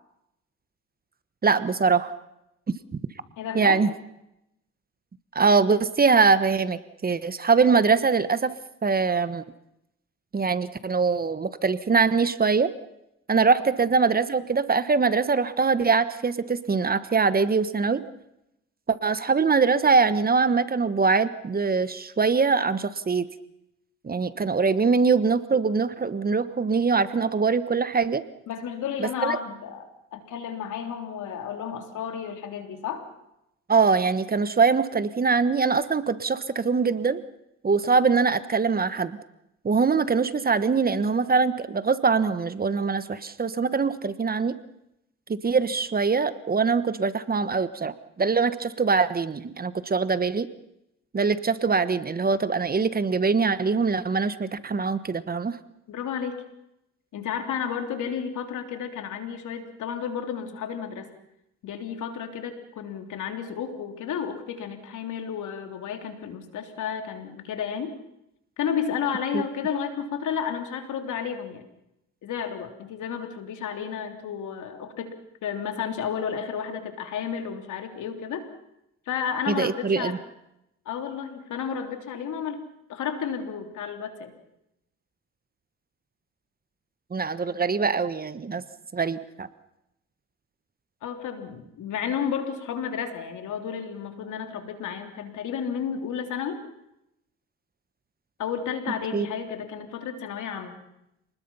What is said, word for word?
لا بصراحة. ايه ده بجد؟ يعني اه بصي هفهمك. صحاب المدرسة للأسف آم، يعني كانوا مختلفين عني شوية. أنا روحت كذا مدرسة وكده، في آخر مدرسة روحتها دي قعدت فيها ست سنين، قعدت فيها إعدادي وثانوي. فأصحاب المدرسة يعني نوعا ما كانوا بعاد شوية عن شخصيتي. يعني كانوا قريبين مني وبنخرج وبنخرج بنروح وبنيجي وعارفين أخباري وكل حاجة. بس مش دول اللي بس انا أنا اقعد اتكلم معاهم واقول لهم اسراري والحاجات دي، صح؟ اه يعني كانوا شوية مختلفين عني. انا اصلا كنت شخص كتوم جدا وصعب ان انا اتكلم مع حد، وهما ما كانوش مساعديني لان هما فعلا ك- غصب عنهم. مش بقول ان هما ناس وحشة، بس هما كانوا مختلفين عني كتير شوية، وانا ما كنتش برتاح معاهم قوي بصراحة. ده اللي انا اكتشفته بعدين، يعني انا ما كنتش واخدة بالي. ده اللي اكتشفته بعدين، اللي هو طب انا ايه اللي كان جابرني عليهم لما انا مش مرتاحة معاهم كده، فاهمة؟ برافو عليكي. انت عارفه انا برضو جالي فتره كده كان عندي شويه، طبعا دول برضو من صحاب المدرسه. جالي فتره كده كن كان عندي ظروف وكده، واختي كانت حامل وبابايا كان في المستشفى، كان كده يعني. كانوا بيسالوا عليا وكده لغايه ما فتره لا انا مش عارفه ارد عليهم يعني. زعلوا بقى، انت زي ما بترديش علينا، انتوا اختك مثلا مش اول ولا اخر واحده تبقى حامل ومش عارف ايه وكده. فانا ايه ما ده؟ ايه ردتش الطريقة ع- دي؟ اه والله، فانا ما ردتش عليهم، عملت خرجت من الجروب بتاع الواتساب. لا دول غريبة قوي، يعني ناس غريبة. اه، فمع انهم برضو صحاب مدرسة يعني، اللي هو دول اللي المفروض ان انا اتربيت معاهم، كان تقريبا من اولى ثانوي او تالتة اعدادي اوكي. حاجة كده، كانت فترة ثانوية عامة.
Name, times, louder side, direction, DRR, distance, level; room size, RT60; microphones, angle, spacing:
voice 1, 1.4-2.1 2.9-3.0 3.5-3.9 5.3-8.5 8.8-9.4 10.3-12.7 13.3-18.0 18.9-23.3 24.0-28.2 29.0-29.4 33.7-37.2 37.6-39.2 39.6-44.5 45.3-50.5 51.1-55.6 69.3-69.4 79.5-80.2 87.1-88.6 88.9-89.5 99.1-99.3, right 5 dB, 30° right, 13 dB, 1.3 m, -23 dB
voice 2, 3.4-3.8 28.5-29.8 30.1-33.1 55.9-56.4 57.1-61.1 61.6-67.9 68.6-71.6 72.2-75.1 75.4-78.4 79.1-80.2 80.9-82.6 82.9-84.3 91.0-96.6 98.4-100.8, left 7 dB, 80° left, 5 dB, 3.4 m, -32 dB
28.5 x 20.5 x 5.6 m, 0.83 s
cardioid pair, 90°, 30 cm